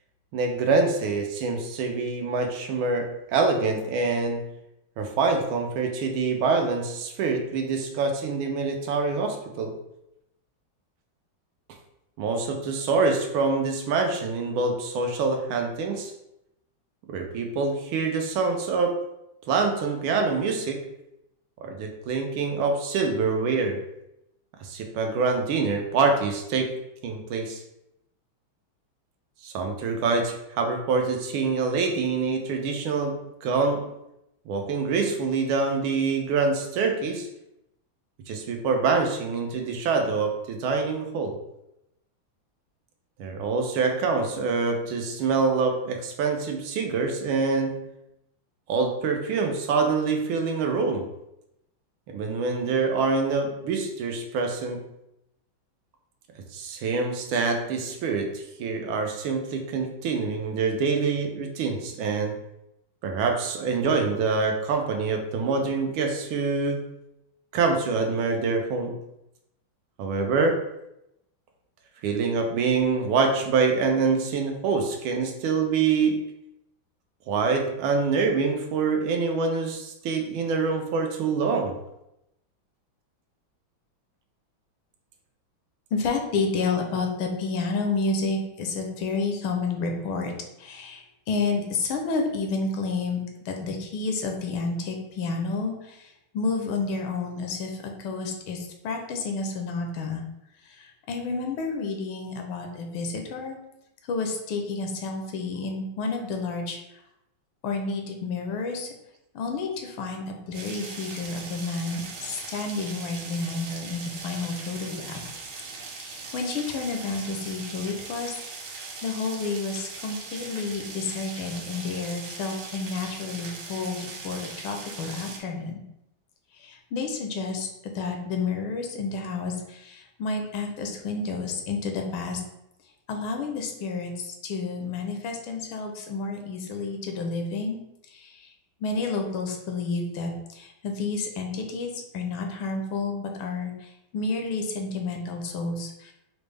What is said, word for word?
Negrense seems to be much more elegant and refined compared to the violent spirit we discussed in the military hospital. Most of the stories from this mansion involve social hauntings, where people hear the sounds of plankton piano music or the clinking of silverware as if a grand dinner party is taking place. Some tour guides have reported seeing a lady in a traditional gown walking gracefully down the grand staircase, which is before vanishing into the shadow of the dining hall. There are also accounts of the smell of expensive cigars and old perfume suddenly filling a room, even when there are no visitors present. It seems that the spirits here are simply continuing their daily routines and perhaps enjoying the company of the modern guests who come to admire their home. However, the feeling of being watched by an unseen host can still be quite unnerving for anyone who's stayed in a room for too long. That detail about the piano music is a very common report, and some have even claimed that the keys of the antique piano move on their own as if a ghost is practicing a sonata. I remember reading about a visitor who was taking a selfie in one of the large ornate mirrors, only to find a blurry figure of a man standing right behind her in the final photograph. When she turned around to see who it was, the hallway was completely deserted and the air felt unnaturally cold for a tropical afternoon. They suggest that the mirrors in the house might act as windows into the past, allowing the spirits to manifest themselves more easily to the living. Many locals believe that these entities are not harmful but are merely sentimental souls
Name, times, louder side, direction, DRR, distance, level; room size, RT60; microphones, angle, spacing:
voice 1, 0.3-4.4 5.0-9.8 12.2-16.1 17.1-19.0 19.5-20.8 21.6-23.8 24.6-26.7 27.0-27.6 29.4-33.9 34.5-37.3 38.3-41.4 43.2-47.8 48.7-51.1 52.1-54.8 56.5-62.4 63.0-66.9 67.5-68.9 70.0-70.6 72.0-76.2 77.3-81.8, right 4 dB, 90° right, 4 dB, 1.4 m, -25 dB
voice 2, 85.9-90.3 90.6-93.2 93.4-100.2 100.6-103.6 104.1-106.8 107.6-108.9 109.3-115.2 115.9-118.3 119.0-125.8 126.6-132.4 133.1-137.8 138.1-138.5 138.8-146.1, left 3 dB, 85° left, 3 dB, 1.5 m, -30 dB
sound 1, 110.5-125.4, right 4 dB, 70° right, 1.2 m, -40 dB
5.1 x 2.0 x 3.3 m, 0.85 s
omnidirectional pair, 2.2 m